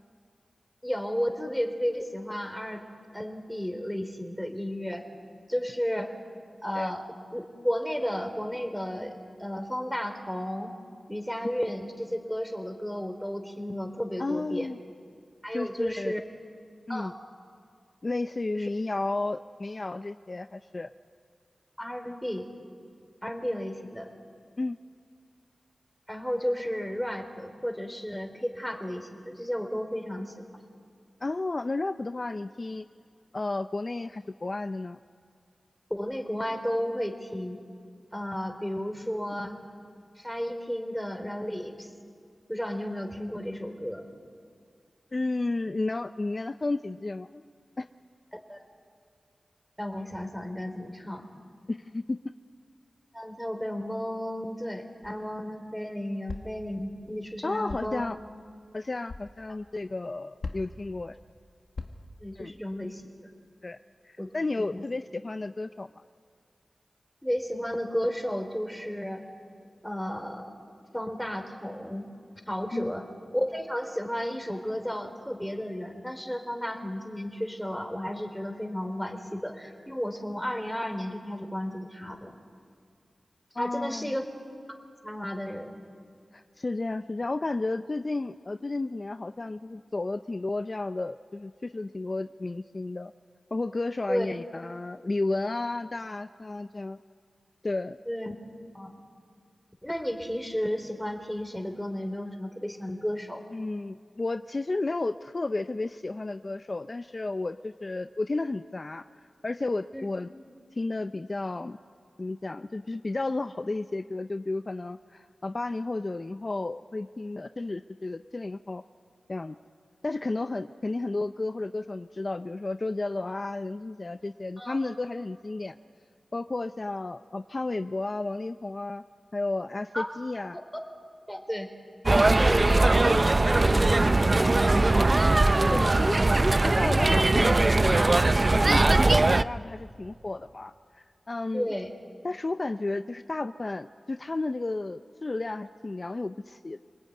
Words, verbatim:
有，我特别特别喜欢 R and B 类型的音乐，就是对，呃，国内的国内的呃方大同、余佳运这些歌手的歌我都听了特别多遍，哦，就还有就是，是嗯，嗯，类似于民谣、民谣这些，还是 R and B R and B 类型的，嗯然后就是 rap 或者是 K-pop 类型的，这些我都非常喜欢。哦，那 rap 的话，你听呃国内还是国外的呢？国内国外都会听，呃，比如说沙一汀的《Red Lips》，不知道你有没有听过这首歌？嗯，你能你能哼几句吗？让我想想应该怎么唱。刚才我被我蒙，对，I wanna feeling your feeling，一出生哦，然后好像好像好像这个有听过哎。对，就是这嗯，种类型的，对。我觉那你得有特别喜欢的歌手吗？特别喜欢的歌手就是呃方大同、陶喆。嗯，我非常喜欢一首歌叫《特别的人》，但是方大同今年去世了，我还是觉得非常惋惜的，因为我从二零二二年就开始关注他的，他真的是一个哦，非常有才华的人。是这样，是这样。我感觉最近呃最近几年好像就是走了挺多这样的，就是去世了挺多明星的，包括歌手啊、演员对啊，李玟啊、大 S 啊这样。对，对，那你平时喜欢听谁的歌呢？有没有什么特别喜欢的歌手？嗯，我其实没有特别特别喜欢的歌手，但是我就是我听的很杂，而且我我嗯听的比较怎么讲，就就是比较老的一些歌，就比如可能呃八零后、九零后会听的，甚至是这个七零后这样子。但是很多很肯定很多歌或者歌手你知道，比如说周杰伦啊、林俊杰啊这些，他们的歌还是很经典，包括像呃潘玮柏啊、王力宏啊，还有 S H E 啊。对，rap 还是挺火的嘛。嗯，对，但是我感觉就是大部分就是他们的这个质量还是挺良莠不齐的。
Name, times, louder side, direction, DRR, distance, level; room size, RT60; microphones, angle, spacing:
voice 1, 0.8-2.8 3.1-5.1 5.5-6.1 6.6-7.0 7.3-10.8 11.1-14.7 15.4-16.2 16.9-17.2 18.5-18.7 21.8-22.5 23.2-24.1 26.1-30.5 35.9-37.6 38.1-39.6 40.2-41.9 42.5-44.1 48.5-48.7 49.8-51.3 53.1-58.1 62.2-63.0 64.2-64.3 64.7-64.8 67.2-69.2 69.8-70.5 70.9-72.1 72.5-73.1 73.3-82.3 83.6-84.2 85.0-85.7 94.1-94.3 98.1-98.3 98.7-99.0 99.8-103.4 109.9-110.1 124.6-124.8 129.9-130.1 130.5-130.6 131.3-131.7 132.1-134.4 141.5-141.9, equal, 5° left, 5 dB, 3.9 m, -33 dB
voice 2, 14.2-14.8 15.5-16.1 16.9-17.1 18.0-20.9 24.6-24.8 31.2-32.8 33.3-35.0 39.0-39.2 45.1-47.4 47.8-47.9 51.7-52.2 57.4-58.2 58.7-61.1 62.4-62.5 63.6-63.8 64.0-65.9 72.7-72.9 83.6-84.2 86.3-93.1 93.5-97.0 97.6-98.0 103.5-109.0 109.4-110.3 110.7-111.8 112.2-118.8 119.3-119.5 120.0-125.7 126.3-129.0 129.3-130.6 132.6-132.8 133.7-133.9 135.7-138.1 138.5-141.7 142.2-146.8, left 2 dB, 45° left, 10 dB, 0.6 m, -32 dB
sound 1, 55.0-55.4 56.3-56.6 57.7-58.0 59.1-59.3 60.4-60.9 61.7-62.2, left 3 dB, 75° left, 1.6 m, -39 dB
sound 2, 132.1-139.4, right 2 dB, 45° right, 0.6 m, -21 dB
27.0 x 20.0 x 9.6 m, 2.3 s
cardioid pair, 40°, 0 cm